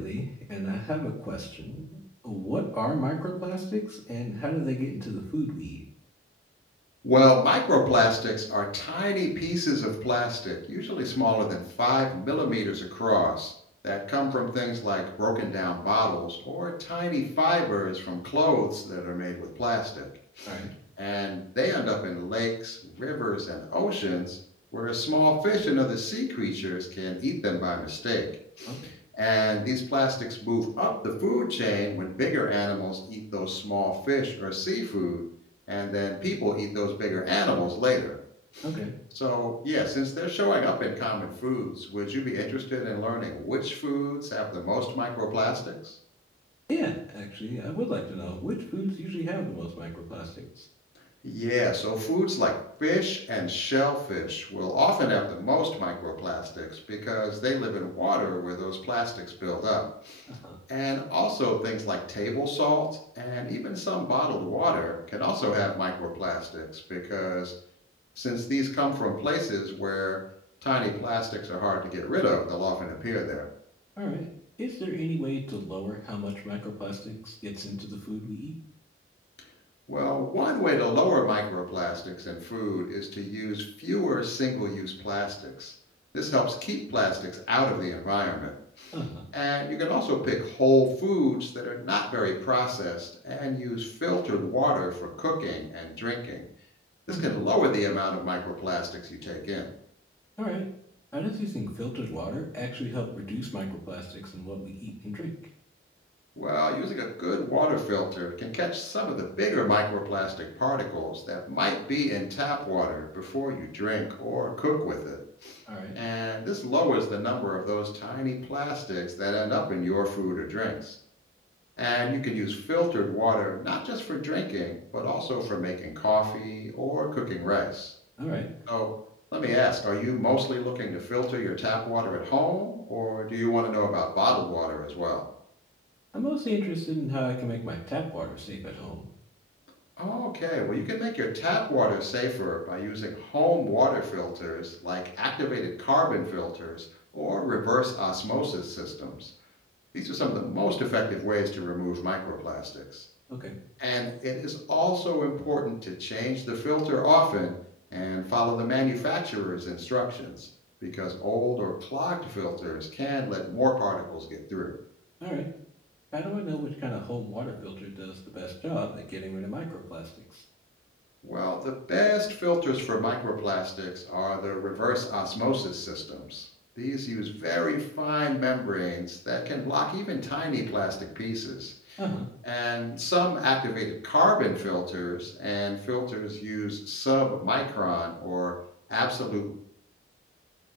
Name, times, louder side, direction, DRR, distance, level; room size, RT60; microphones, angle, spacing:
voice 1, 0.0-5.8 20.5-20.7 28.7-28.8 38.6-38.9 46.7-50.6 60.3-60.6 74.0-74.3 74.6-78.5 88.9-89.2 97.1-97.4 100.4-100.6 101.1-105.3 115.7-115.9 128.2-128.5 136.1-139.0 153.3-153.6 165.2-165.5 166.1-170.4 182.0-182.3, equal, 15° left, -5 dB, 4.1 m, -33 dB
voice 2, 7.0-13.5 13.8-20.1 20.4-20.6 21.0-24.4 24.7-28.3 28.6-35.2 35.7-38.2 38.5-38.6 39.2-46.0 51.2-52.5 52.8-60.3 60.7-62.9 63.1-67.5 68.2-70.2 70.6-73.5 79.9-85.7 86.1-88.9 89.3-96.4 97.1-99.6 106.4-115.6 115.9-121.0 121.8-127.9 128.7-128.9 129.3-135.2 140.0-146.8 147.1-149.3 149.9-153.0 153.8-157.5 157.9-160.5 160.8-164.7 171.2-176.5 176.8-182.0 182.5-188.5 188.9-189.5, left 1 dB, 65° left, -1 dB, 3.2 m, -28 dB
13.5 x 6.1 x 4.5 m, 0.66 s
head